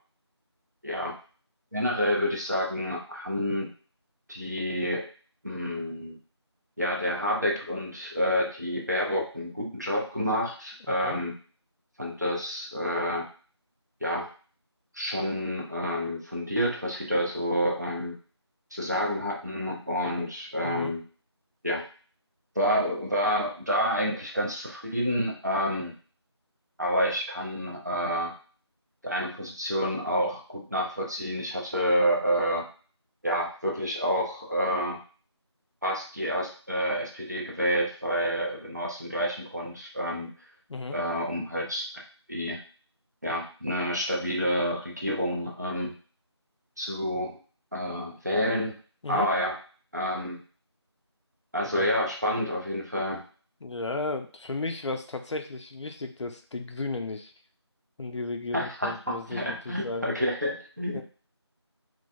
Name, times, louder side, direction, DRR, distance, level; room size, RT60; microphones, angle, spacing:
voice 1, 0.8-1.1 1.7-3.7 4.3-5.1 5.4-6.2 6.8-11.3 12.0-13.3 14.0-14.3 14.9-18.1 18.7-21.0 21.6-21.8 22.6-25.9 26.8-28.3 29.0-32.6 33.2-35.0 35.8-40.3 40.9-41.9 42.3-42.6 43.2-45.9 46.8-47.4 47.7-48.7 49.1-49.5 49.9-50.4 51.5-53.2 58.5-61.0, equal, 40° right, -2 dB, 0.5 m, -28 dB
voice 2, 10.9-11.2 20.6-20.9 40.7-41.0 49.0-49.3 51.8-51.9 53.6-57.3 58.0-60.1 60.9-61.0, left 3 dB, 85° left, 5 dB, 0.4 m, -34 dB
2.5 x 2.1 x 2.4 m, 0.40 s
figure-of-eight pair, 180°, 15 cm